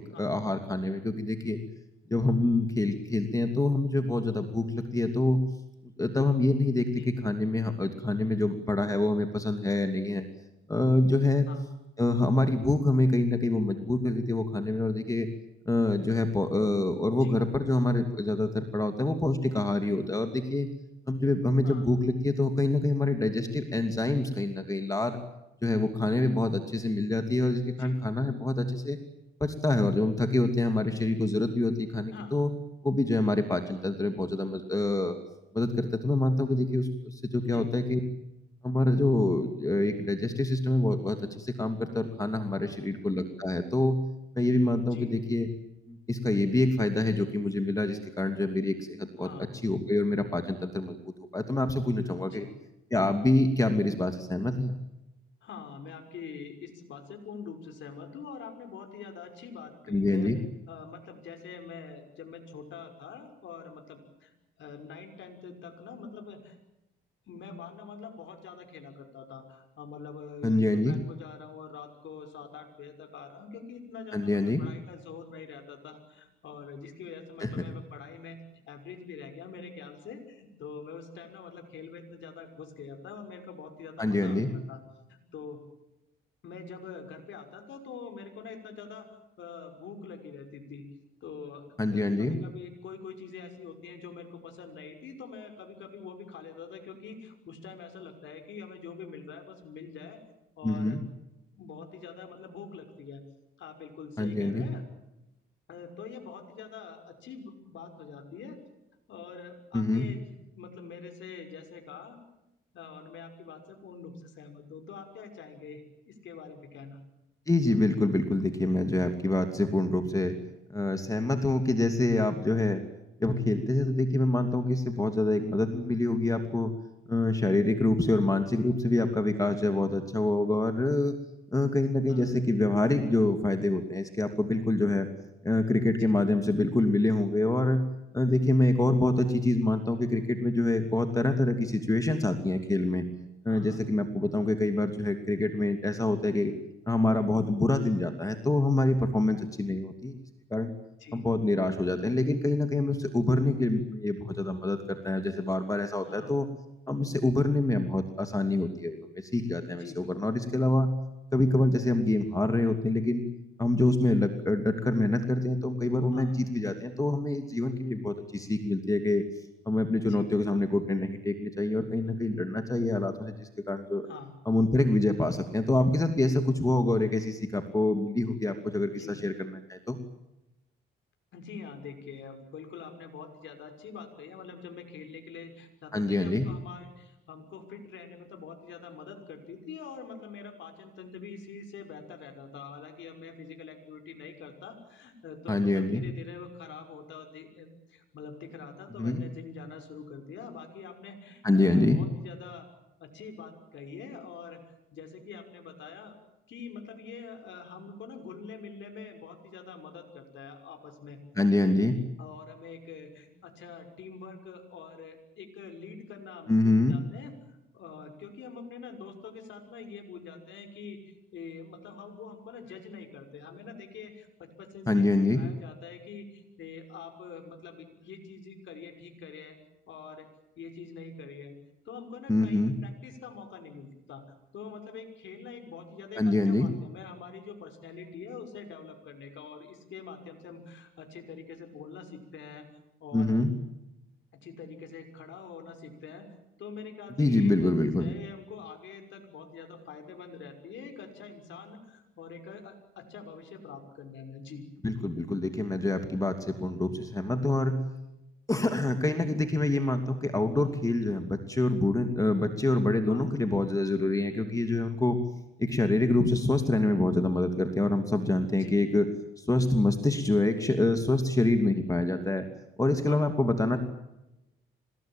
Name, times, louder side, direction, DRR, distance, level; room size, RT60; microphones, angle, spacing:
voice 1, 0.2-1.6 2.1-5.4 6.0-10.2 10.7-11.5 12.0-15.3 15.7-20.7 21.1-25.2 25.6-29.0 29.4-32.5 32.8-35.2 35.5-38.0 38.6-44.0 44.4-45.5 45.9-49.3 49.6-51.0 51.3-52.5 52.9-54.7 59.9-60.4 70.4-71.0 74.1-74.6 77.4-77.7 84.0-84.5 91.8-92.4 100.6-101.0 104.2-104.7 109.7-110.1 117.5-120.4 120.7-122.8 123.2-126.7 127.1-131.1 131.5-135.1 135.4-137.8 138.1-143.1 143.4-146.5 146.9-150.1 150.5-150.7 151.1-156.5 156.9-159.1 159.3-160.9 161.3-163.2 163.6-169.2 169.7-174.1 174.5-180.0 185.9-186.5 195.5-196.0 199.0-199.2 201.4-202.0 211.4-212.0 216.5-216.9 224.9-225.4 232.3-232.7 236.2-236.7 243.1-243.5 247.2-248.1 254.8-257.7 258.5-265.2 265.6-269.0 269.4-272.5 272.8-273.8, left 2 dB, 15° left, 6 dB, 2.7 m, -26 dB
voice 2, 49.2-49.5 52.1-52.5 55.4-60.3 60.7-66.6 67.3-78.4 78.7-84.8 85.1-85.6 86.4-90.8 91.2-100.2 100.6-101.0 101.6-103.2 103.6-104.8 105.7-108.6 109.1-112.2 112.7-117.0 132.1-132.3 136.0-136.2 143.5-143.8 151.0-151.3 156.0-156.3 159.7-160.3 166.1-166.4 170.0-170.3 174.0-174.4 178.9-179.2 181.3-202.7 203.0-204.6 204.9-206.2 206.5-211.2 212.2-225.1 225.3-229.6 229.9-230.3 230.6-231.6 231.8-234.2 234.5-242.7 243.0-243.4 244.4-254.7 263.1-263.3 268.6-268.8 273.1-273.5, left 6 dB, 70° left, 5 dB, 6.1 m, -45 dB
26.0 x 20.0 x 9.1 m, 0.92 s
cardioid pair, 90°, 20 cm